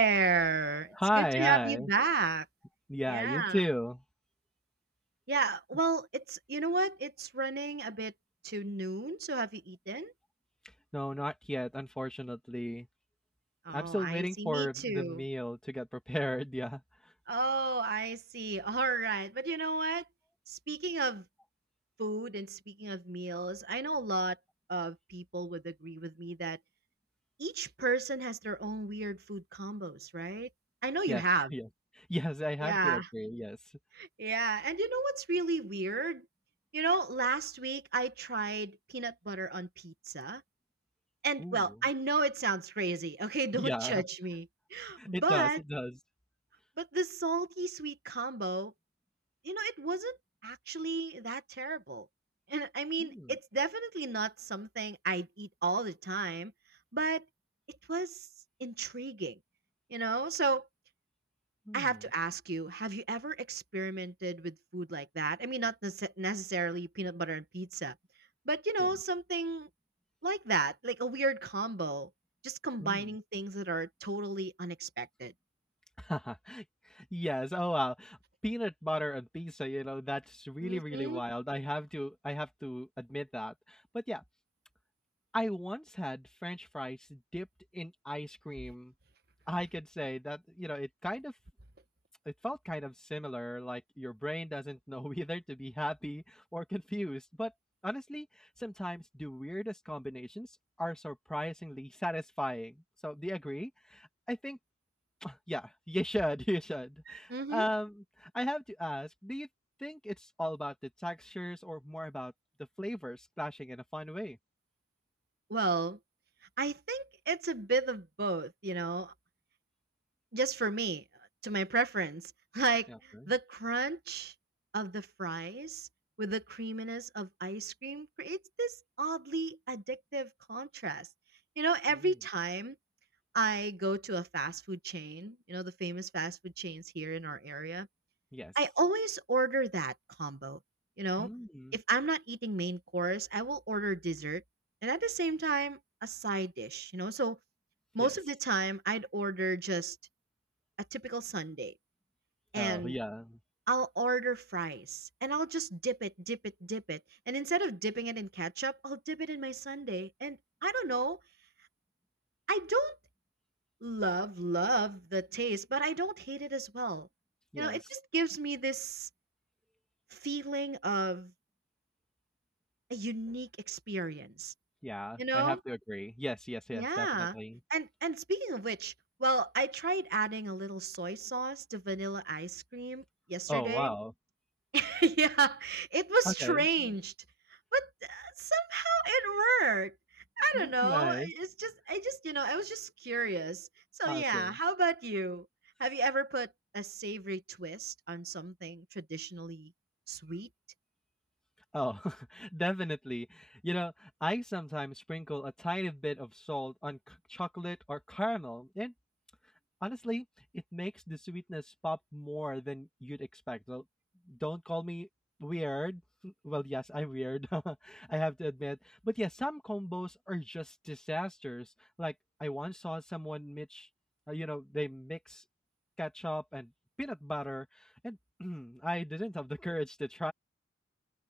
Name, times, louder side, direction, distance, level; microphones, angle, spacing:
voice 1, 0.0-2.4 3.1-3.6 5.3-8.1 8.4-10.1 13.6-15.2 17.3-20.0 20.5-21.2 22.0-24.4 24.7-26.6 27.4-30.5 30.8-31.5 32.6-33.1 33.9-36.2 36.7-40.4 41.2-45.6 46.8-48.7 49.4-50.2 50.4-52.0 52.5-56.5 56.9-57.2 57.9-58.2 58.6-59.4 59.9-60.7 61.7-67.9 68.4-69.7 70.2-72.1 72.4-75.3 80.6-81.2 107.3-107.7 115.5-116.0 116.6-119.1 120.3-121.0 121.4-124.3 124.7-125.9 126.2-131.1 131.6-132.7 133.3-137.9 138.5-140.6 141.0-141.3 141.7-144.4 144.8-147.4 147.9-150.0 150.9-151.7 152.5-152.9 153.7-157.0 157.3-161.2 162.5-163.0 163.8-167.1 167.6-169.1 170.1-171.3 172.9-174.5 175.2-175.6 176.7-177.3 177.7-178.9 179.2-183.0 183.3-183.9 184.7-187.1 187.7-189.9 190.4-193.7 194.0-195.4 195.8-196.5 196.7-199.7 200.1-200.5, right 3 dB, 50° right, 1.5 m, -33 dB
voice 2, 0.9-1.9 2.9-4.0 10.9-12.9 13.7-17.1 31.1-31.2 31.5-31.7 31.9-33.6 41.4-41.7 43.5-44.0 45.0-46.0 53.0-53.3 61.7-62.0 72.8-73.1 76.0-76.6 76.9-78.2 78.4-84.2 85.3-87.5 87.7-88.9 89.5-91.3 92.3-97.5 97.8-104.6 105.2-109.5 109.8-112.3 112.8-114.4 122.9-123.3 132.0-132.1 138.3-138.5 141.2-141.7 148.0-148.1 152.5-153.4 167.5-167.8 174.8-177.6 183.5-184.1 186.3-186.6 190.5-191.3 194.1-194.5 201.7-208.9 209.8-210.2 210.5-213.8 214.3-215.1 215.4-221.7 222.0-222.1 222.4-223.9 224.3-225.4 226.0-226.7 227.0-230.3, equal, 5° left, 2.3 m, -37 dB
head